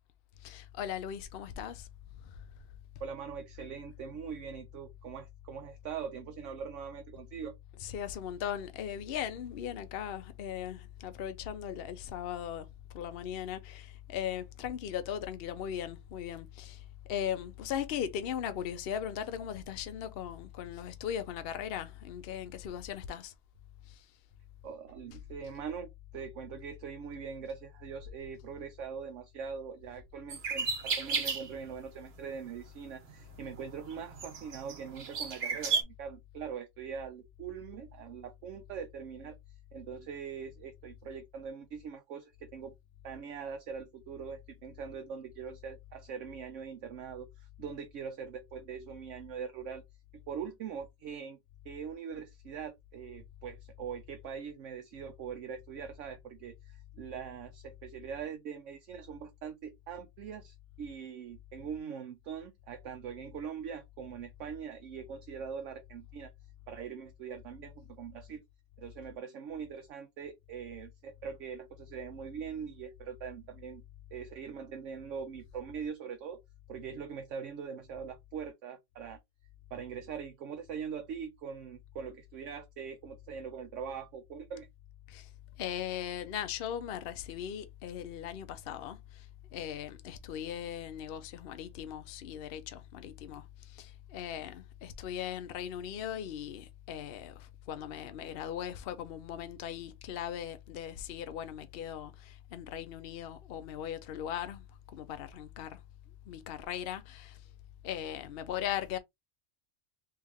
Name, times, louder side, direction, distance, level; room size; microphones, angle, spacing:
voice 1, 0.4-1.9 2.2-2.3 7.7-12.7 12.9-23.3 23.9-24.1 85.1-85.3 85.6-89.3 89.5-104.6 104.9-105.8 106.3-107.4 107.8-109.0, left 9 dB, 55° left, 0.8 m, -38 dB
voice 2, 3.0-7.5 24.6-39.4 39.7-42.7 43.0-49.8 50.3-51.4 51.6-66.3 66.7-68.4 68.8-73.8 74.1-76.4 76.7-79.2 79.7-84.7, right 7 dB, 70° right, 0.9 m, -42 dB
sound 1, 30.3-31.7 32.2-32.5 33.1-35.8, right 5 dB, 55° right, 1.1 m, -34 dB
3.4 x 3.2 x 3.5 m
omnidirectional pair, 1.4 m